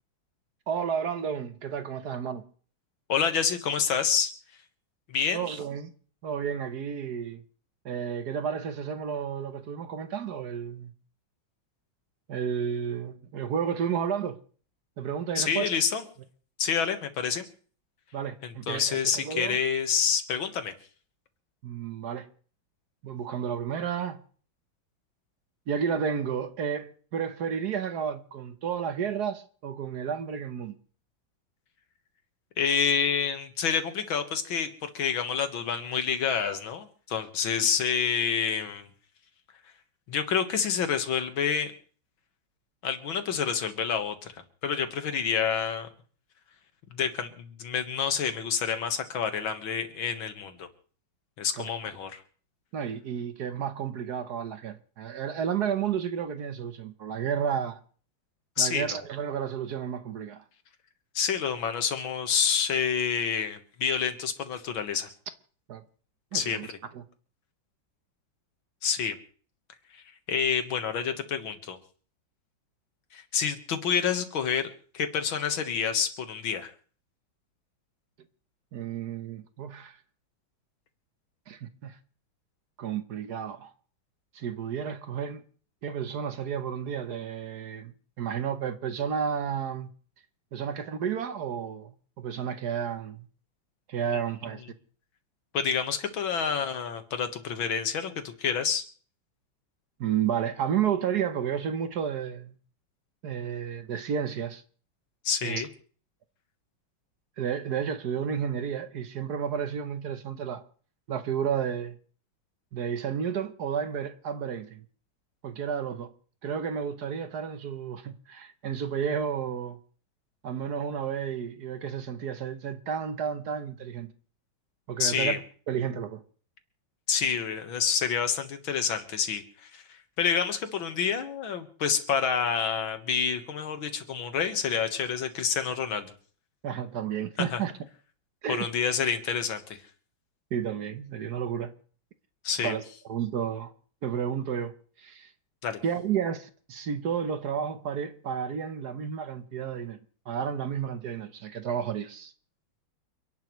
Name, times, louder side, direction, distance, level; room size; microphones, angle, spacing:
voice 1, 0.7-2.4 5.3-5.9 6.2-7.4 7.8-10.9 12.3-14.4 15.0-15.7 18.1-19.6 21.6-22.3 23.0-24.2 25.7-30.7 51.5-51.6 52.7-57.8 58.6-60.4 65.7-65.8 66.3-66.7 66.9-67.0 78.7-80.0 81.5-82.0 82.8-83.7 84.3-85.4 85.8-89.9 90.5-93.3 93.9-94.6 100.0-102.5 103.2-104.6 105.4-105.6 107.4-110.6 111.1-112.0 112.7-114.8 115.4-116.1 116.4-119.8 120.4-124.1 124.9-125.4 125.7-126.2 136.6-137.7 138.4-138.7 140.5-141.7 142.6-142.8 143.1-143.7 144.0-144.7 145.0-145.3 145.8-150.0 150.3-152.3, right 8 dB, 60° right, 1.3 m, -31 dB
voice 2, 3.1-4.3 5.1-5.5 15.4-16.0 16.6-17.5 18.4-20.7 32.6-38.9 40.1-41.7 42.8-44.3 44.6-45.9 46.9-50.7 51.4-52.2 58.6-59.0 61.1-65.1 66.3-66.8 68.8-69.2 69.9-71.8 73.1-74.7 74.9-76.7 94.1-94.2 95.5-98.8 105.2-105.7 125.0-125.4 127.1-136.1 137.4-137.6 138.5-139.8 142.4-142.7 145.6-145.8, left 7 dB, 80° left, 2.2 m, -28 dB
29.5 x 11.0 x 3.2 m
omnidirectional pair, 2.1 m